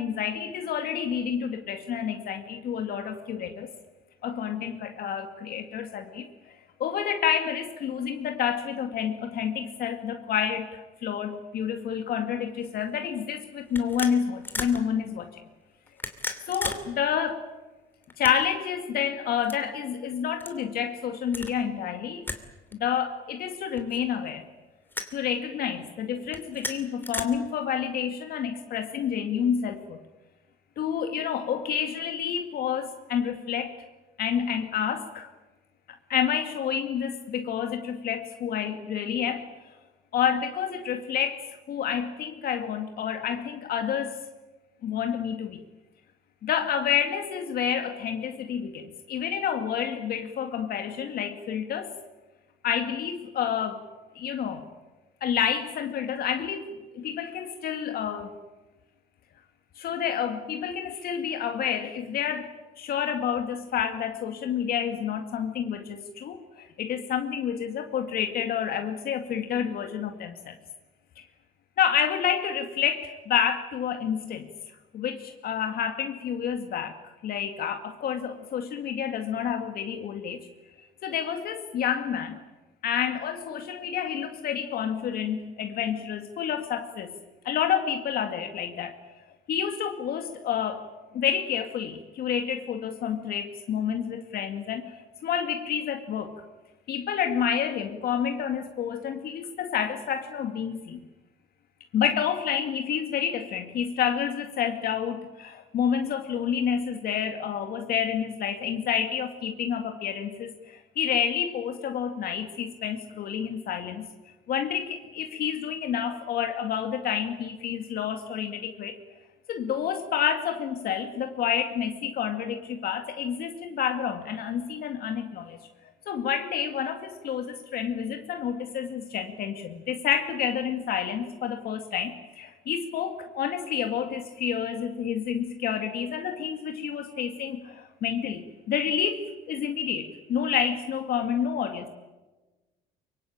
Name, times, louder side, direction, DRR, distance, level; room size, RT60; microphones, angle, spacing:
voice 1, 0.0-3.7 4.2-15.4 16.5-17.4 18.2-22.2 22.7-24.4 25.1-30.0 30.8-33.7 34.2-35.3 36.1-39.8 40.1-44.1 44.8-45.6 46.4-51.9 52.6-53.8 54.2-54.7 55.2-58.3 59.8-70.6 71.2-71.3 71.8-74.5 74.9-76.9 77.2-80.4 81.0-82.4 82.8-87.2 87.4-88.9 89.5-90.8 91.1-96.3 96.9-101.0 101.9-114.1 114.5-119.0 119.5-125.6 126.1-141.9, left 8 dB, 65° left, 5 dB, 2.2 m, -29 dB
sound 1, 12.6-12.8 13.7-14.8 15.9-16.8 17.1-17.2 18.0-18.7 19.4-19.6 20.4-20.6 21.3-21.5 22.3-22.5 22.7-22.8 23.8-24.3 24.9-25.1 26.3-27.2, left 2 dB, 10° left, 2.8 m, -35 dB
24.0 x 23.5 x 8.9 m, 1.1 s
cardioid pair, 110°, 17 cm